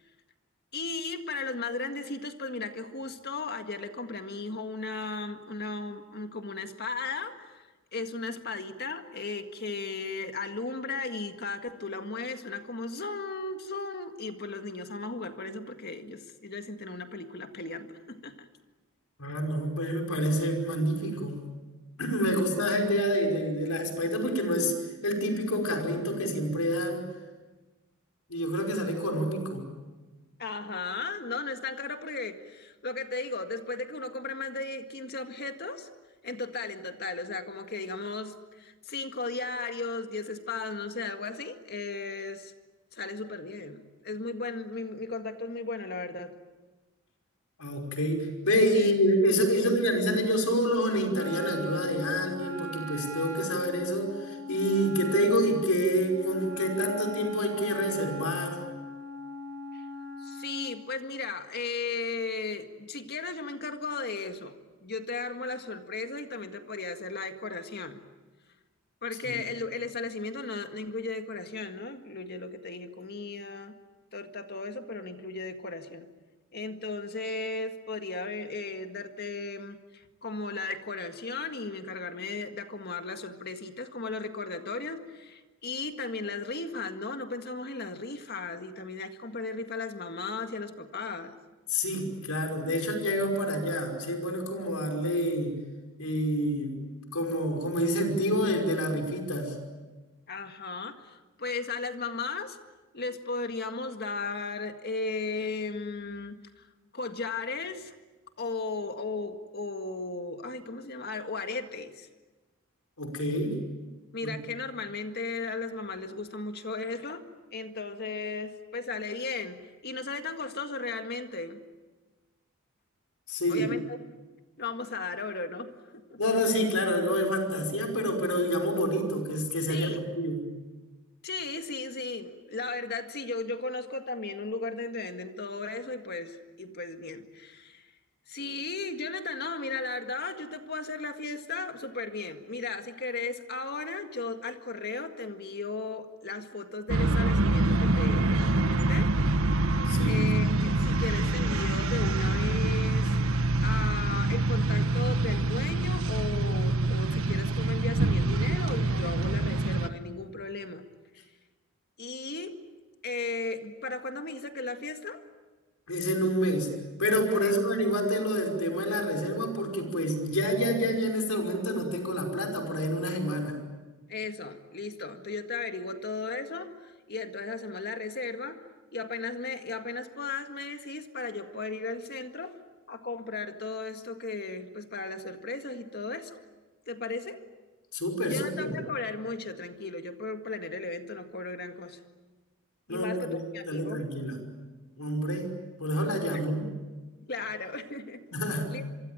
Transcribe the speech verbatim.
Y para los más grandecitos, pues mira que justo ayer le compré a mi hijo una, una un- como una espada. Es una espadita eh, que alumbra y cada que tú la mueves suena como zoom, zoom. Y pues los niños aman jugar con eso porque ellos, ellos sienten una película peleando. Ah, no, pues me parece magnífico. Me gusta la idea de, de, de la espalda porque no es el típico carrito que siempre dan y yo creo que sale económico. Ajá, no, no es tan caro porque lo que te digo, después de que uno compre más de quince objetos, en total, en total, o sea, como que digamos cinco diarios, diez espadas, no sé, algo así, es, sale súper bien. Es muy buen, mi, mi contacto es muy bueno, la verdad. Ah, ok. Ve, y eso, eso lo organizan ellos solo, necesitarían ayuda de alguien, porque pues tengo que saber eso. ¿Y qué te digo? ¿Y qué, con qué tanto tiempo hay que reservar? Sí, pues mira, eh, si quieres yo me encargo de eso. Yo te armo la sorpresa y también te podría hacer la decoración. Porque el, Sí. el establecimiento no, no incluye decoración, ¿no? Incluye lo que te dije, comida, torta, todo eso, pero no incluye decoración. Entonces, podría eh, darte mm, como la decoración y encargarme de, de acomodar las sorpresitas, como los recordatorios. Y también las rifas, ¿no? No pensamos en las rifas. Y también hay que comprarle rifa a las mamás y a los papás. Sí, claro. De hecho, ya iba para allá. Sí, es bueno como darle eh, como, como incentivo de, de las rifitas. Ajá, pues a las mamás les podríamos dar em, collares o, o, o, ay, ¿cómo se llama? Ah, o aretes. Ok. Mira que normalmente a las mamás les gusta mucho eso, entonces pues sale bien y no sale tan costoso realmente. Obviamente Sí. no vamos a dar oro, ¿no? No, no, sí, claro, algo de fantasía, pero, pero digamos bonito, que, es, que sea Sí, llamativo. sí, sí, sí. La verdad, sí, yo, yo conozco también un lugar donde venden todo eso y pues, y pues bien. Sí, Jonathan, no, mira, la verdad, yo te puedo hacer la fiesta súper bien. Mira, si querés, ahora yo al correo te envío las fotos del establecimiento que te, que te comenté. Sí. Eh, si quieres, te envío de una vez ah, el contacto del dueño o, o si quieres, tú me envías a mí el dinero y yo hago la reserva, no hay ningún problema. Y, eh, ¿para cuándo me dice que es la fiesta? Es en un mes. Pero por eso averiguate lo del tema de la reserva, porque pues ya, ya, ya, ya en este momento no tengo la plata, por ahí en una semana. Eso, listo. Entonces yo te averiguo todo eso y entonces hacemos la reserva y apenas me, y apenas puedas me decís para yo poder ir al centro a comprar todo esto que, pues para las sorpresas y todo eso. ¿Te parece? Súper, Yo no tengo que súper. cobrar mucho, tranquilo. Yo por planear el evento no cobro gran cosa. Y No, más no, que tú eres mi dale amigo. tranquila. Hombre, por eso la llamo. Claro. Listo.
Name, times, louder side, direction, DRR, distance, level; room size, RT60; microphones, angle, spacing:
voice 1, 0.7-18.5 30.4-35.9 36.2-42.5 42.9-46.3 48.8-48.9 49.4-49.5 59.7-59.8 60.2-68.0 69.0-73.8 74.1-76.1 76.5-91.4 100.3-102.6 102.9-106.7 106.9-107.9 108.4-112.1 114.1-117.2 117.5-121.6 123.5-124.0 124.6-126.2 129.7-130.0 131.2-137.9 138.3-149.1 150.1-153.2 153.6-160.9 162.0-162.6 163.0-165.2 167.4-167.5 174.1-178.6 178.9-182.5 182.9-186.4 186.9-187.4 188.2-192.0 192.9-194.0 196.3-196.4 197.3-198.2 198.7-198.9, left 3 dB, 50° left, 7 dB, 1.9 m, -36 dB
voice 2, 19.2-21.4 22.0-24.7 25.0-27.0 28.3-29.7 47.6-58.6 69.2-69.4 91.7-95.6 96.0-96.8 97.1-99.5 113.0-113.5 114.2-114.3 123.3-123.7 126.2-130.5 149.9-150.3 165.9-173.6 187.9-188.8 192.9-193.4 193.7-194.4 195.0-195.5 195.8-196.7 198.3-198.8, equal, 85° left, 4 dB, 5.4 m, -28 dB
Wind instrument woodwind instrument, 51.1-60.7, right 1 dB, 55° right, 6.9 m, -40 dB
sound 1, 146.9-159.9, right 2 dB, 70° right, 1.4 m, -26 dB
26.5 x 23.5 x 9.0 m, 1.2 s
head